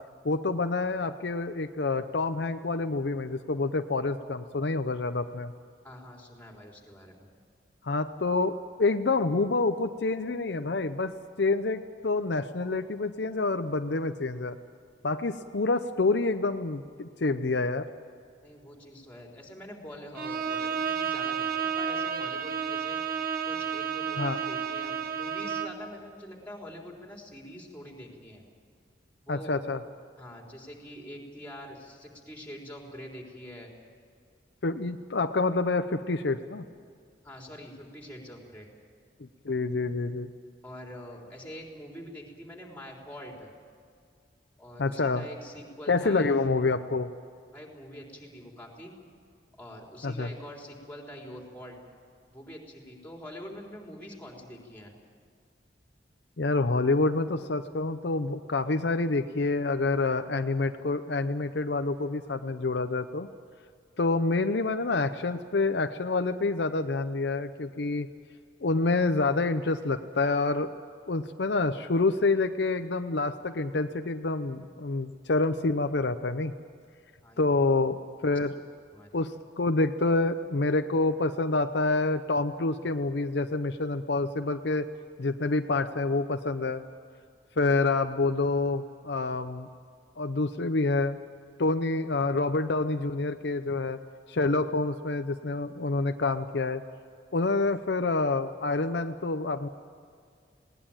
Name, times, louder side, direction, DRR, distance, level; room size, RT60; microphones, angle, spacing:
voice 1, 0.2-5.5 7.8-14.6 15.0-17.8 24.2-24.4 29.3-29.8 34.6-36.6 39.4-40.3 44.8-45.2 45.9-47.1 50.0-50.3 56.4-63.3 64.0-68.1 68.6-70.7 71.1-76.5 77.4-78.5 79.1-84.8 85.2-86.8 87.6-89.7 90.2-91.2 91.6-94.0 94.3-96.8 97.3-99.7, left 3 dB, 65° left, 8 dB, 0.7 m, -27 dB
voice 2, 5.8-7.3 18.4-23.0 23.4-28.4 29.2-29.6 30.2-33.7 37.2-38.7 40.6-43.5 44.6-46.4 47.5-48.9 49.5-51.8 52.3-54.9 77.2-77.6 78.9-79.2, equal, 10° left, 0 dB, 3.7 m, -45 dB
Bowed string instrument, 20.2-25.8, right 7 dB, 50° right, 1.2 m, -31 dB
20.5 x 18.5 x 8.9 m, 2.2 s
head